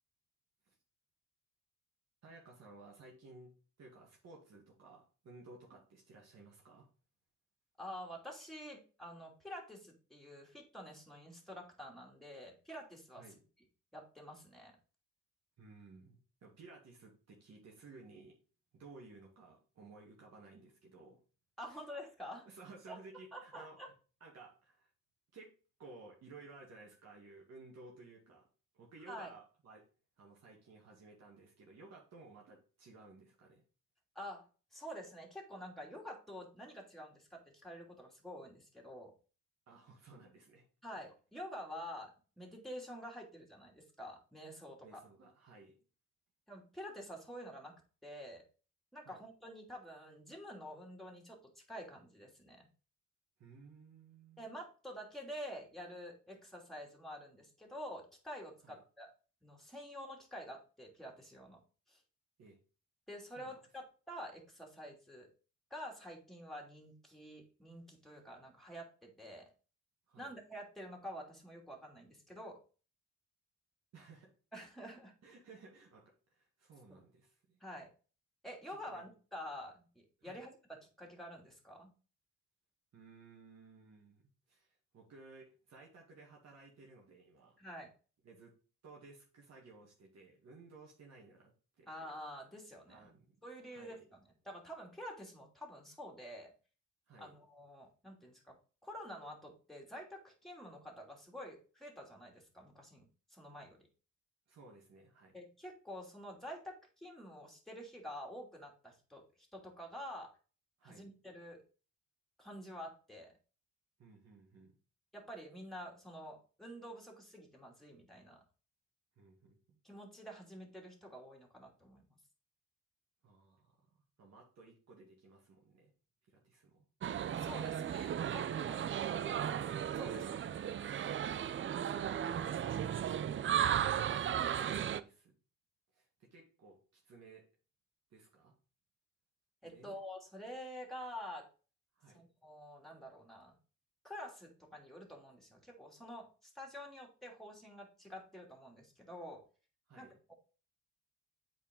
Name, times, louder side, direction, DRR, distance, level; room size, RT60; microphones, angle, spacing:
voice 1, 2.2-3.5 3.8-6.9 13.1-13.4 15.6-18.4 18.7-21.2 21.7-21.8 22.5-23.8 24.2-24.9 25.3-25.5 25.8-28.5 28.7-29.9 30.2-33.6 39.7-40.7 44.8-45.8 49.0-49.2 53.4-54.5 58.6-58.8 62.4-62.6 63.4-63.6 70.1-70.3 73.9-74.3 75.2-77.6 78.7-79.1 80.2-80.4 82.9-84.2 84.5-87.6 88.2-88.5 88.8-91.9 92.9-93.3 93.7-94.1 97.1-97.3 104.5-105.4 110.8-111.1 114.0-114.7 119.2-119.8 123.2-125.9 126.3-126.9 134.5-135.3 135.9-137.5 138.1-138.5 139.6-140.0 141.9-142.3 149.9-150.2, right 3 dB, 60° right, -2 dB, 2.4 m, -57 dB
voice 2, 7.8-13.2 13.9-14.8 21.6-22.5 22.9-23.0 23.3-23.9 29.1-29.3 34.1-39.1 40.8-45.0 46.5-48.4 48.9-52.7 54.4-59.1 59.4-61.6 61.9-62.0 63.1-65.3 65.7-69.5 70.2-72.6 74.5-75.1 76.9-77.0 77.6-77.9 78.4-80.5 81.0-81.9 87.6-87.9 91.9-93.1 93.4-94.0 94.4-96.5 97.2-98.6 98.8-103.9 105.3-110.4 110.8-111.6 112.4-113.3 115.1-118.4 119.8-122.0 127.3-128.8 129.9-130.6 139.6-141.5 142.1-143.5 144.0-149.4 150.0-150.3, equal, ahead, -1 dB, 2.9 m, -48 dB
sound 1, 127.0-135.0, right 9 dB, 40° right, 0.5 m, -35 dB
8.2 x 4.9 x 3.8 m, 0.36 s
cardioid pair, 90°, 30 cm